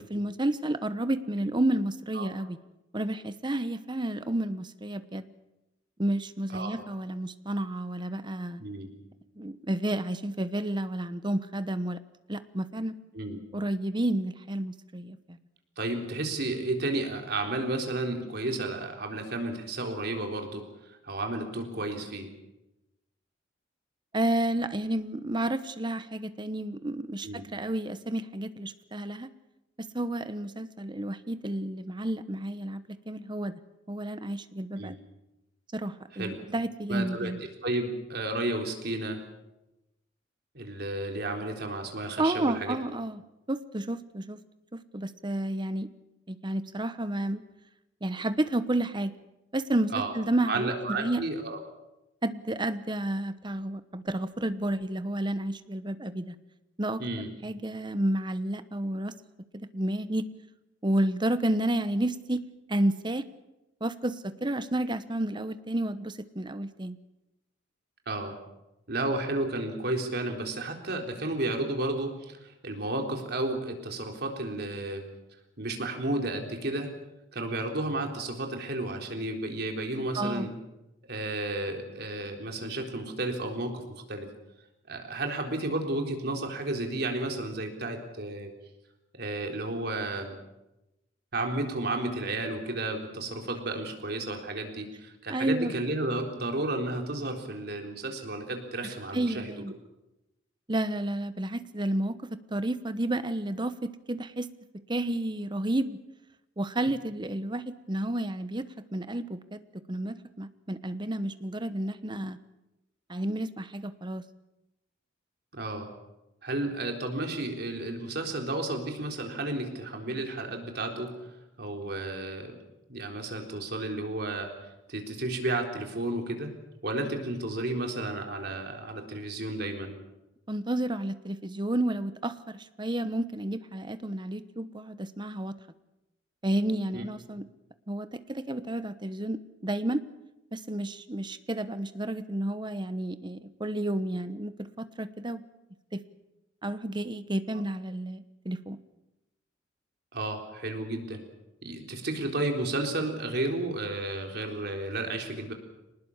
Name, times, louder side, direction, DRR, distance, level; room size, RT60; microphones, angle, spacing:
voice 1, 0.1-2.6 2.9-5.3 6.0-8.6 9.4-12.0 12.3-12.9 13.5-15.4 24.1-29.3 29.8-33.5 33.9-35.0 35.7-37.4 42.2-43.2 43.5-44.4 44.7-45.9 46.3-47.4 48.0-49.1 49.5-51.2 52.2-56.3 56.8-57.0 57.4-59.1 59.5-60.2 60.8-62.4 62.7-63.2 63.8-67.0 80.1-80.5 95.3-95.7 99.1-99.7 100.7-104.5 104.9-106.0 106.6-108.6 108.9-109.6 109.9-112.4 113.1-114.2 130.5-135.6 136.4-137.4 137.9-140.0 140.5-145.4 145.9-146.0 146.6-148.8, right 1 dB, 25° right, 13 dB, 1.0 m, -31 dB
voice 2, 15.8-22.3 27.2-27.4 34.8-34.9 36.1-36.4 36.9-37.3 37.6-39.2 40.5-42.8 49.9-50.1 50.4-51.6 57.0-57.3 68.1-68.4 68.9-75.0 75.6-76.9 77.3-80.5 81.1-83.8 84.1-84.3 84.9-88.5 89.1-90.4 91.3-99.5 115.5-115.9 116.4-122.6 122.9-126.5 126.8-129.9 136.9-137.0 150.1-151.2 151.6-155.5, right 2 dB, 55° right, 3 dB, 3.8 m, -32 dB
25.0 x 19.5 x 7.2 m, 0.94 s
head